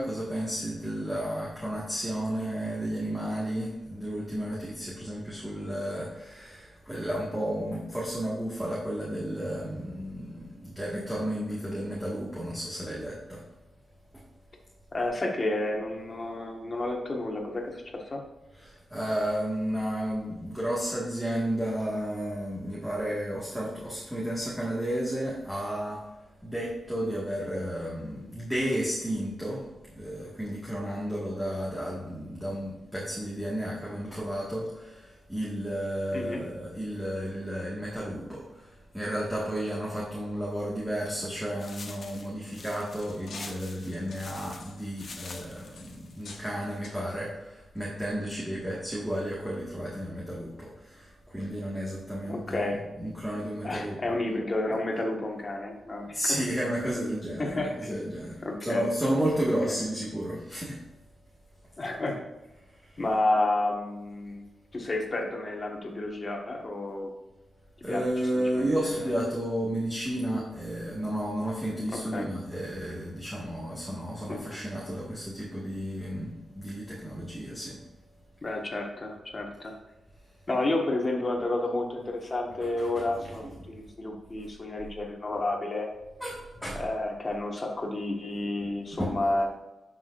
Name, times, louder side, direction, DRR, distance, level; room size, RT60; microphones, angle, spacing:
voice 1, 0.0-13.4 14.1-14.2 18.6-26.0 26.4-29.6 29.9-54.1 56.1-60.8 62.8-63.0 67.8-77.8 82.8-83.5 86.2-86.8 88.9-89.1, equal, 5° right, -6 dB, 1.7 m, -32 dB
voice 2, 14.9-18.2 36.1-36.4 52.3-52.8 53.6-56.4 57.4-58.0 58.4-58.9 59.7-59.8 61.8-62.2 63.0-64.4 64.7-67.1 67.9-68.0 68.3-69.2 71.9-72.3 74.3-74.4 78.4-79.7 80.5-85.9 86.7-89.5, left 2 dB, 30° left, 0 dB, 1.5 m, -31 dB
sound 1, 41.6-46.8, left 4 dB, 50° left, 0.9 m, -46 dB
sound 2, 42.5-46.5 46.8-47.0 47.8-47.9 48.4-48.5, left 3 dB, 90° left, 1.3 m, -48 dB
10.5 x 6.0 x 2.5 m, 1.0 s
wide cardioid pair, 120°, 0 cm